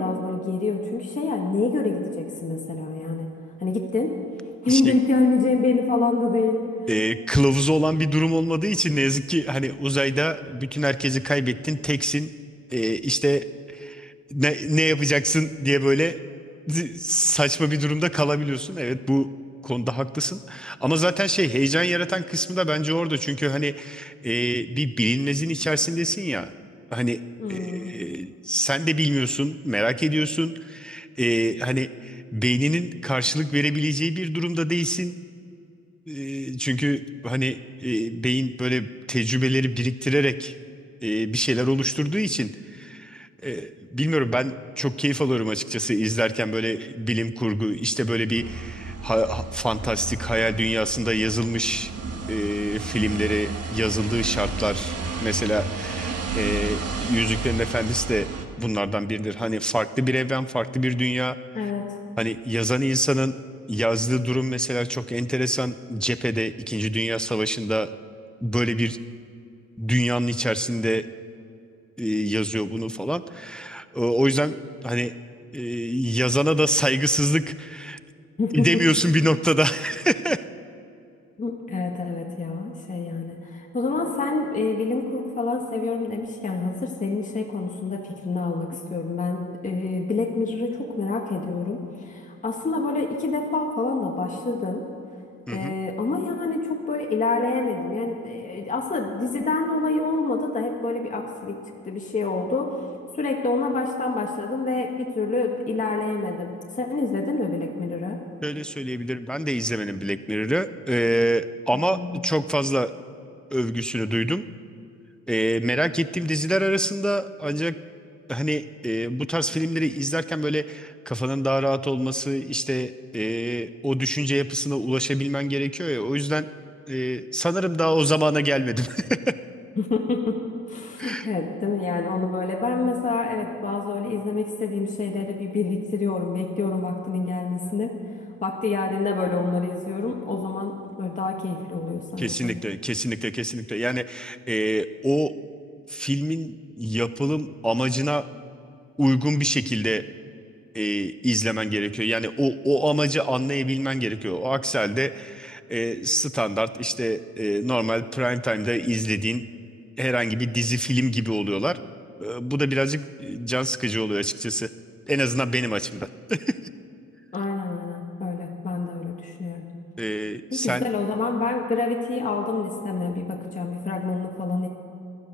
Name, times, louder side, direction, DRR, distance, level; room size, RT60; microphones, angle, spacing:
voice 1, 0.0-3.3 3.6-4.1 4.6-6.6 27.4-27.9 61.5-62.0 78.4-78.8 81.4-94.8 95.5-101.6 101.8-102.7 103.1-108.2 111.7-112.2 129.8-130.3 130.7-137.9 138.4-140.7 141.0-142.5 167.3-169.7 170.5-174.7, left 3 dB, 25° left, 1 dB, 1.5 m, -26 dB
voice 2, 6.9-12.3 12.7-16.2 16.7-19.3 19.6-26.5 26.9-27.2 27.5-35.2 36.1-40.5 41.0-51.9 52.3-58.3 58.6-61.7 62.2-63.4 63.7-67.9 68.4-69.0 69.8-71.1 72.0-74.6 74.8-75.1 75.5-78.0 78.5-80.4 95.5-95.7 108.4-112.9 113.5-114.4 115.3-117.7 118.3-126.5 126.9-129.3 131.0-131.3 142.2-145.3 145.9-148.3 149.0-150.0 150.7-159.4 160.0-161.8 162.2-164.7 165.1-166.5 170.0-170.9, equal, 5° left, 13 dB, 0.5 m, -25 dB
sound 1, 48.3-58.5, right 3 dB, 55° right, 1.6 m, -31 dB
15.5 x 12.5 x 6.5 m, 2.6 s
cardioid pair, 90°, 30 cm